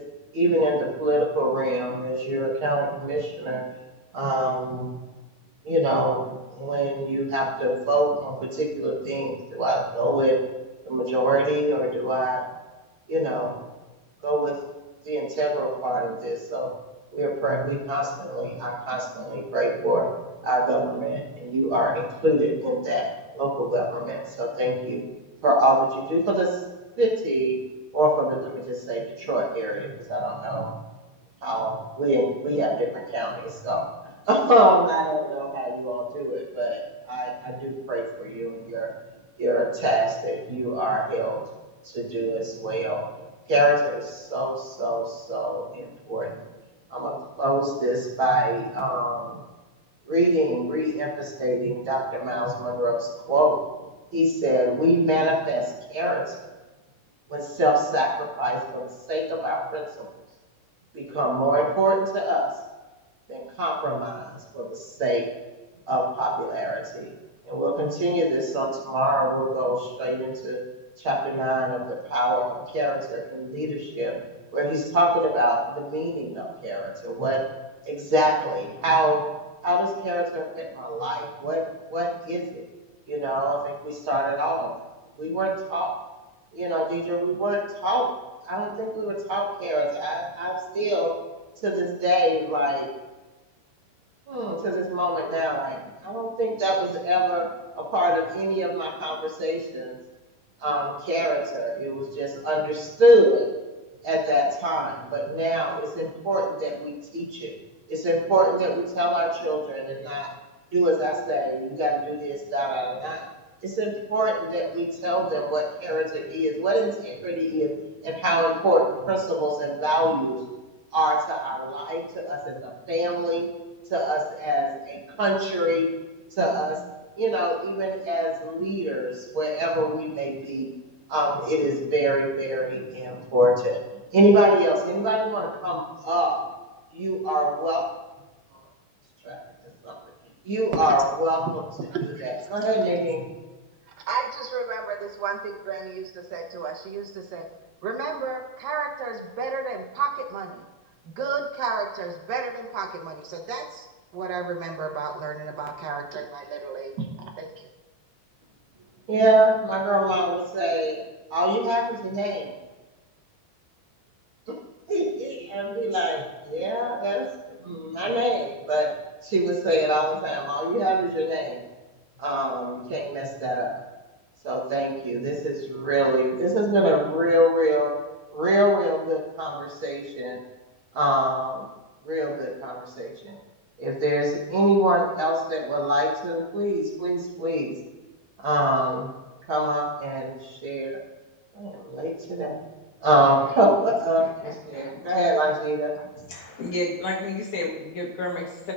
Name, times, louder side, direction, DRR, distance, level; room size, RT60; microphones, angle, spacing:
voice 1, 0.3-3.6 4.1-4.9 5.6-10.4 10.8-12.5 13.1-13.6 14.2-14.5 15.0-16.7 17.1-20.1 20.4-23.1 23.3-25.0 25.4-26.5 27.0-27.6 27.9-30.7 31.4-33.8 34.3-36.8 37.1-38.9 39.4-41.4 41.9-43.0 43.5-46.4 46.9-49.4 50.1-53.6 54.1-56.2 57.3-58.8 59.1-60.0 60.9-62.5 63.3-65.2 65.9-67.1 67.5-70.6 71.0-71.8 72.1-74.2 74.5-77.4 77.8-79.2 79.6-81.6 81.9-82.6 83.1-84.7 85.2-85.9 86.5-88.1 88.4-91.1 91.6-92.9 94.3-97.5 97.7-99.9 100.6-103.5 104.0-107.5 107.9-110.3 110.7-113.2 113.6-117.7 118.0-120.4 120.9-123.5 123.9-125.9 126.4-126.8 127.2-130.7 131.1-133.8 134.1-136.4 136.9-137.8 139.2-139.4 139.8-139.9 140.4-141.6 142.0-143.3 159.1-161.0 161.3-162.5 164.5-164.6 164.9-168.9 169.2-171.6 172.2-173.7 174.4-177.9 178.3-180.4 180.9-181.7 182.0-183.3 183.8-187.7 188.4-189.1 189.5-190.9 191.5-192.6 193.0-195.9, right 1 dB, 55° right, -2 dB, 1.4 m, -24 dB
voice 2, 141.9-142.3 142.8-142.9 144.1-147.5 147.8-150.6 151.1-153.9 154.1-157.1 157.4-157.7, right 5 dB, 75° right, 2 dB, 2.7 m, -31 dB
voice 3, 194.2-195.5 196.3-198.7, left 2 dB, 65° left, -2 dB, 2.5 m, -32 dB
16.0 x 6.9 x 2.6 m, 1.1 s
omnidirectional pair, 4.2 m